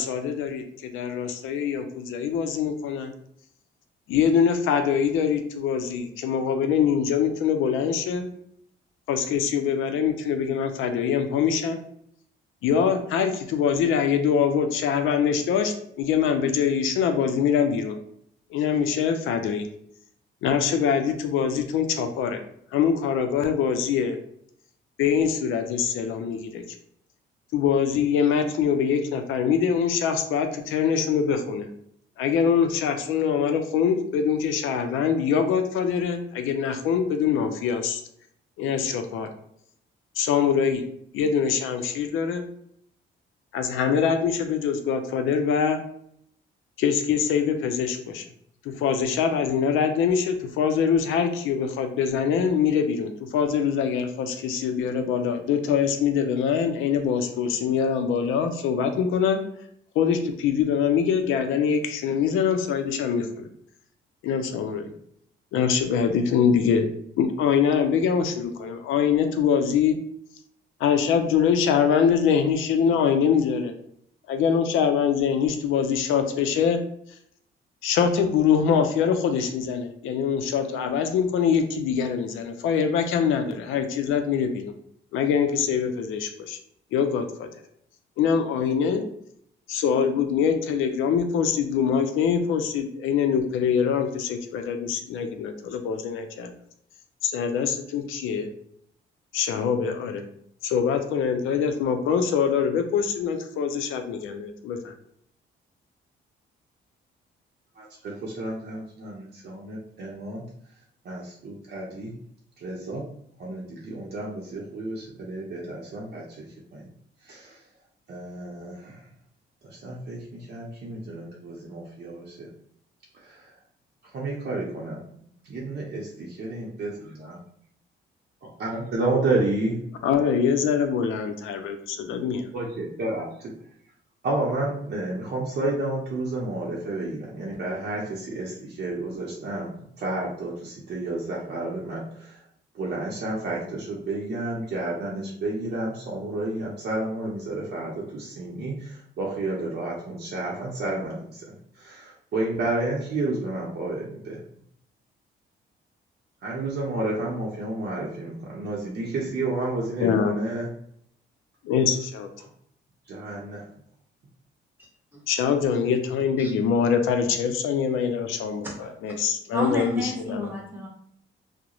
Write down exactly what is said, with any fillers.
ساده دارید که در راستای یاکوزایی بازی میکنن. یه دونه فدایی دارید تو بازی که مقابل نینجا میتونه بلند شه، خواست کسی رو ببره میتونه بگه من فدایی هم پا میشم. یا هر کی تو بازی رأی دو آورد شهروندش داشت میگه من به جای ایشون از بازی میرم بیرون. اینم میشه فدایی. نقش بعدی تو بازیتون چاپاره، همون کاراگاه بازیه. به این صورت استعلام میگیره که تو بازی یه متنی رو به یک نفر میده، اون شخص باید تو ترنشون رو بخونه. اگر اون شخص اون نامه رو خوند بدون که شهروند یا گادفادره، اگر نخوند بدون مافیاست. این از چاپار. سامورایی یه دونه شمشیر داره، از همه رد میشه به جز گادفادر و کسی که سیو پزشک باشه. تو فاز شب از اینا رد نمیشه. تو فاز روز هر کیو بخواد بزنه میره بیرون. تو فاز روز اگر خواست کسی رو بیاره بالا، دو تا اسم میده به من، عین بازپرسی میارم بالا، صحبت میکنن، خودش تو پیوی به من میگه، گردن یکیشونو میزنم، سایدش هم میخونم. اینم سامورایی. نقش بعدیتون دیگه آینه رو بگم و شروع کنم. آینه تو بازی هر شب جلوی شهروند ذهنیش یه دونه آینه میذاره. اگر اون شهروند ذهنیش تو بازی شات بشه، شات گروه مافیا رو خودش میزنه، یعنی اون شات رو عوض میکنه یکی دیگر رو میزنه. فایر بک هم نداره، هر کی زد میره بیرون مگر اینکه سیو پزشک باشه یا گادفادر. اینم آینه. سوال بود میاد تلگرام میپرسید، رو مایک نمیپرسید. عین نو پلیرها هم که سکی بلد نیستید نگید من تا حالا بازی نکردم. سردستتون کیه؟ شهابه. آره صحبت کنه انتهای دست ماکان سوالا رو بپرسید، من تو فاز شب میگم بهتون. بفهم. به خوشحالم همتونم رسانه اماد، مسعود، علی، رضا، خانم دیلی. امیدوارم بازی خوبی باشه. پلیر بهتر اصلا بچه که پایین. داشتم فکر میکردم کی میتونه تو بازی مافیا باشه. خواهم یه کاری کنم، یه دونه استیکر این بذارم. الان صدامو داری؟ آره یه ذره بلندتر بگو، صدا میاد. اوکی ببخشید. آقا من میخوام سایدمو تو روز معارفه بگیرم، یعنی برای هر کسی استیکر گذاشتم فردا تو سیت یازده قرار من بلندشم فکتاشو بگم، گردنش بگیرم. سامورایی هم سرمون رو میذاره فردا تو سیمی با خیال راحت اون شهروند سر منو میزنه. با این برایند که یه روز به من پاور میده. همین روز معارفه هم مافیامو معرفی میکنم. نازیدی کسی با من بازی نمیکنه. مرسی شهاب جان. جهنم. شهاب جان یه تایم بگی معارفه رو چهل ثانیه من یه دقیقه شام بخورم. مرسی. من مرسی.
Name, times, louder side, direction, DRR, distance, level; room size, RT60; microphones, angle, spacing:
voice 1, 0.0-3.1 4.1-8.3 9.1-11.8 12.6-18.0 18.5-19.7 20.4-22.4 22.7-24.2 25.0-26.6 27.5-31.7 32.2-38.0 38.6-39.3 40.2-40.8 41.1-42.5 43.5-45.8 46.8-48.2 48.7-59.4 60.0-63.5 64.2-64.9 65.5-66.9 67.2-70.0 70.8-73.7 74.3-76.8 77.8-84.7 85.1-86.6 86.9-87.5 88.2-89.0 89.7-96.5 97.2-98.5 99.3-100.3 100.6-104.9 130.0-132.4 160.0-160.3 161.6-162.3 165.3-170.5, left 7 dB, 85° left, 6 dB, 0.4 m, -24 dB
voice 2, 107.8-110.4 111.0-112.1 112.6-113.0 113.4-116.5 116.7-116.9 117.2-117.6 118.1-119.0 119.6-122.5 123.1-123.6 124.1-127.4 128.4-129.8 132.5-133.5 134.2-142.4 142.7-154.4 156.4-160.7 162.4-162.5 163.1-163.7, right 2 dB, 55° right, -4 dB, 0.6 m, -31 dB
voice 3, 168.8-169.1 169.5-170.9, left 2 dB, 10° right, -3 dB, 1.0 m, -30 dB
2.3 x 2.0 x 2.9 m, 0.69 s
cardioid pair, 90°, 20 cm